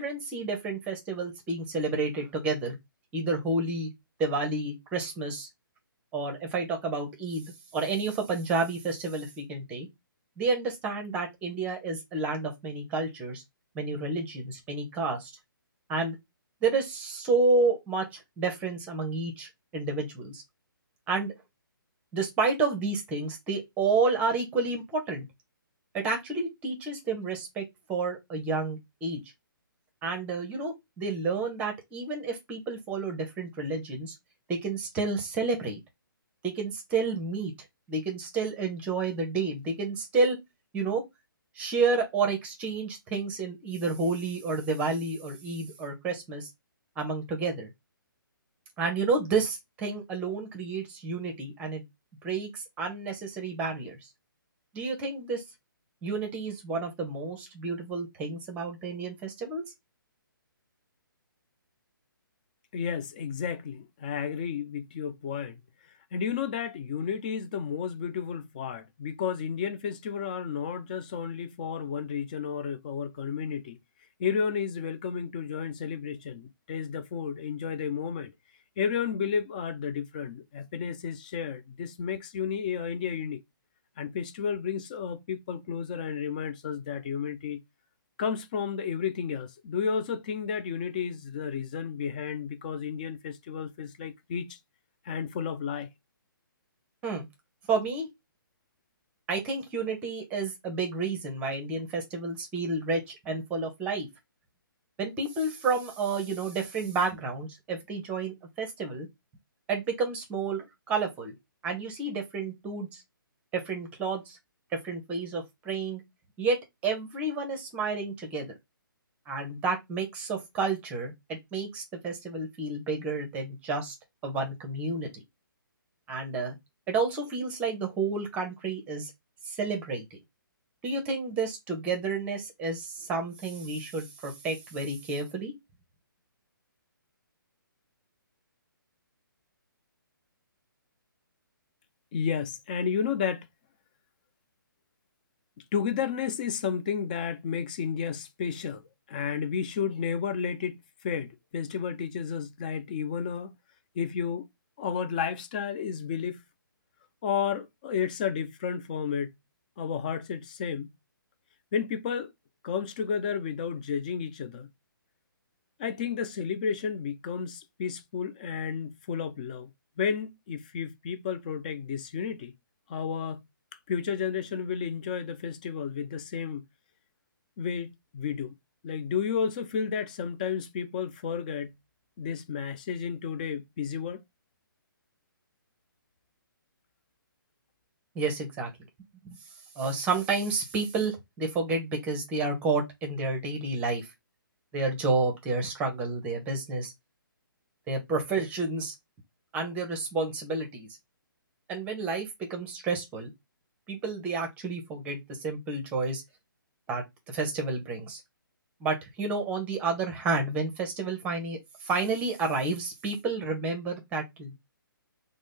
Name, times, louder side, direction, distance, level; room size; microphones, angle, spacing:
voice 1, 0.0-2.7 3.1-3.9 4.2-5.5 6.1-7.5 7.7-9.9 10.4-13.4 13.7-15.3 15.9-16.2 16.6-20.4 21.1-21.3 22.1-25.3 25.9-29.2 30.0-34.1 34.5-35.8 36.4-37.5 37.9-40.4 40.7-41.0 41.6-46.5 47.0-47.7 48.8-51.8 52.2-54.0 54.7-55.4 56.0-59.6 97.0-97.3 97.7-98.1 99.3-104.1 105.0-109.1 109.7-111.3 111.6-113.0 113.5-114.4 114.7-116.0 116.4-116.6 116.8-118.5 119.3-123.9 124.2-125.1 126.1-126.5 126.9-129.1 129.4-130.0 130.8-135.5 188.1-188.7 189.2-189.4 189.8-194.1 194.7-196.9 197.9-198.9 199.5-200.9 201.7-203.3 203.9-206.2 206.9-208.2 208.8-214.5, right 3 dB, 10° right, 0.7 m, -30 dB
voice 2, 62.7-65.6 66.1-73.8 74.2-78.3 78.8-83.4 84.0-87.6 88.2-94.6 95.1-95.9 142.1-143.5 145.7-150.8 151.0-153.5 154.0-154.5 154.8-156.4 157.2-159.3 159.8-160.9 161.7-162.3 162.6-164.7 165.8-169.7 170.0-172.5 172.9-173.4 173.9-176.6 177.6-177.9 178.1-178.5 178.8-181.8 182.2-184.2, left 7 dB, 25° left, 0.3 m, -32 dB
3.6 x 2.1 x 3.5 m
figure-of-eight pair, 135°, 12 cm